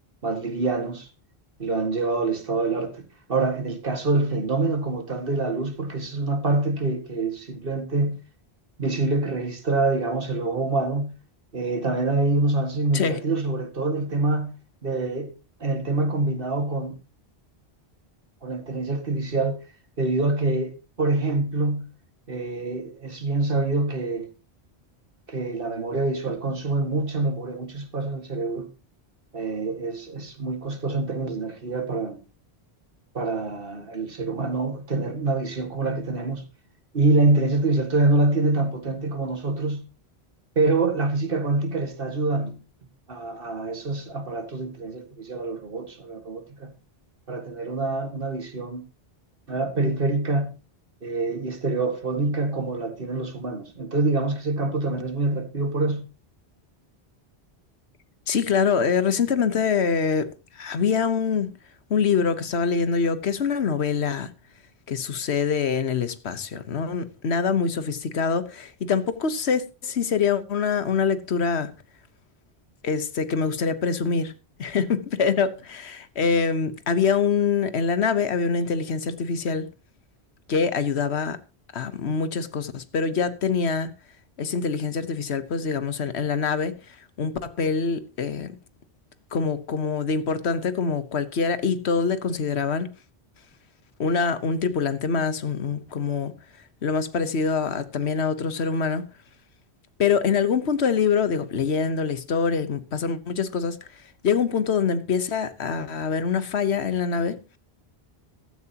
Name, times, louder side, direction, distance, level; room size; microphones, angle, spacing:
voice 1, 0.2-1.1 1.6-8.2 8.8-11.1 11.5-14.5 14.8-15.3 15.6-17.0 18.4-19.6 20.0-21.9 22.3-24.3 25.3-28.7 29.3-32.2 33.1-36.4 36.9-39.8 40.6-42.6 43.1-46.7 47.3-48.9 49.5-50.5 51.0-56.1, right 3 dB, 60° right, 2.1 m, -25 dB
voice 2, 58.3-61.5 61.9-64.3 64.9-71.7 72.8-74.3 74.6-79.7 80.5-81.4 81.7-83.9 84.4-88.5 89.3-92.9 94.0-96.3 96.8-99.0 100.0-103.8 104.2-107.4, left 5 dB, 90° left, 1.3 m, -24 dB
15.0 x 13.5 x 2.9 m
omnidirectional pair, 1.1 m